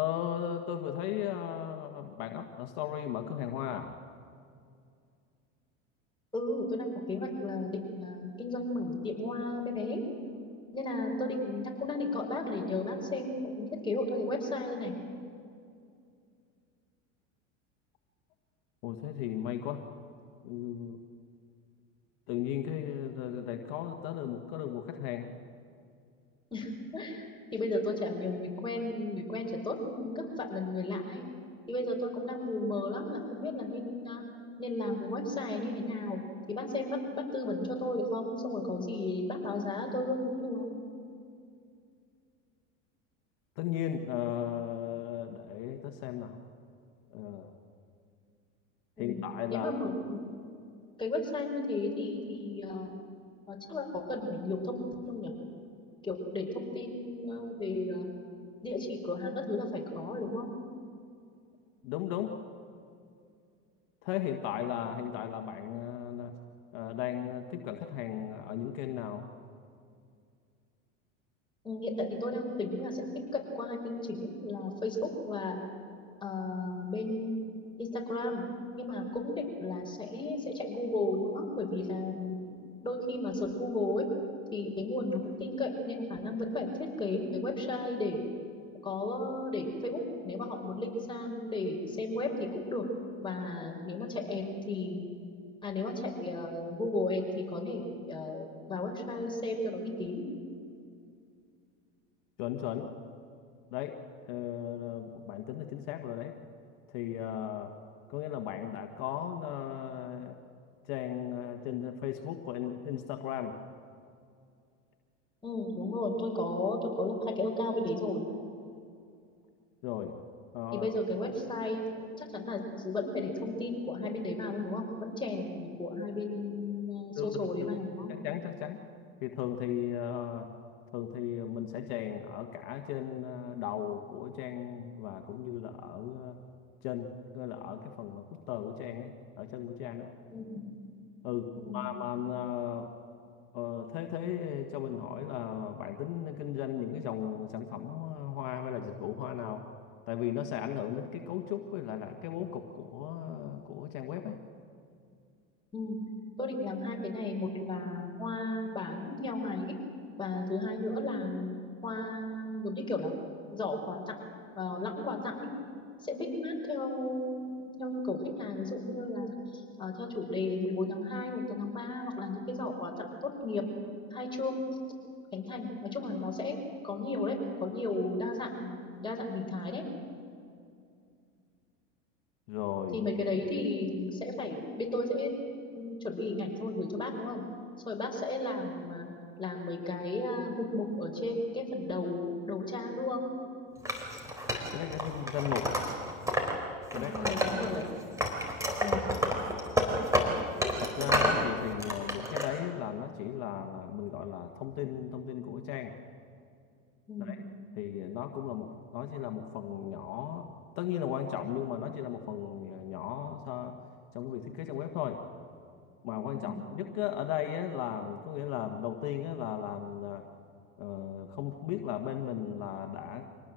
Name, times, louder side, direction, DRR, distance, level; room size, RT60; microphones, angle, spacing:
voice 1, 0.0-3.9 18.8-19.8 20.4-21.0 22.3-25.3 43.6-46.4 47.1-47.5 49.0-49.8 61.8-62.3 64.0-66.3 66.7-69.3 102.4-102.9 103.7-104.0 104.3-106.3 106.9-107.7 108.1-110.4 110.8-113.5 119.8-120.1 120.5-120.9 127.2-127.7 128.1-128.8 129.2-130.5 130.9-136.4 136.8-140.1 141.2-142.9 143.5-149.6 150.1-154.4 182.5-183.0 194.7-195.7 196.9-197.7 200.8-205.9 207.2-207.4 207.7-210.5 210.7-213.8 214.1-215.2 216.0-220.3 220.8-223.3, left 11 dB, 65° left, 5 dB, 1.7 m, -36 dB
voice 2, 6.3-10.0 10.7-14.9 26.5-31.3 31.7-34.2 34.6-36.2 36.5-40.7 49.0-49.2 49.5-50.3 51.0-53.0 53.5-55.3 56.0-58.1 58.6-60.5 71.6-73.1 73.3-75.6 76.2-77.4 77.8-78.4 78.8-82.6 82.8-84.1 84.5-88.2 88.8-92.8 93.2-95.1 95.6-100.2 115.4-118.2 120.7-128.1 140.3-140.7 141.6-141.9 155.7-156.0 156.4-159.7 160.2-163.1 163.5-164.2 164.5-165.5 166.0-172.9 173.2-173.6 174.1-174.6 175.3-176.6 176.8-177.4 177.6-179.8 182.9-185.3 185.7-187.4 187.8-189.1 189.4-193.3 196.9-197.9 198.8-199.0 207.1-207.4 216.3-216.6, left 2 dB, 15° left, 0 dB, 5.9 m, -34 dB
Wood, 193.8-196.5 196.8-197.9 198.2-201.4 201.8-202.5, equal, 10° right, 4.4 m, -30 dB
26.0 x 19.0 x 7.8 m, 2.3 s
hypercardioid pair, 100°, 37 cm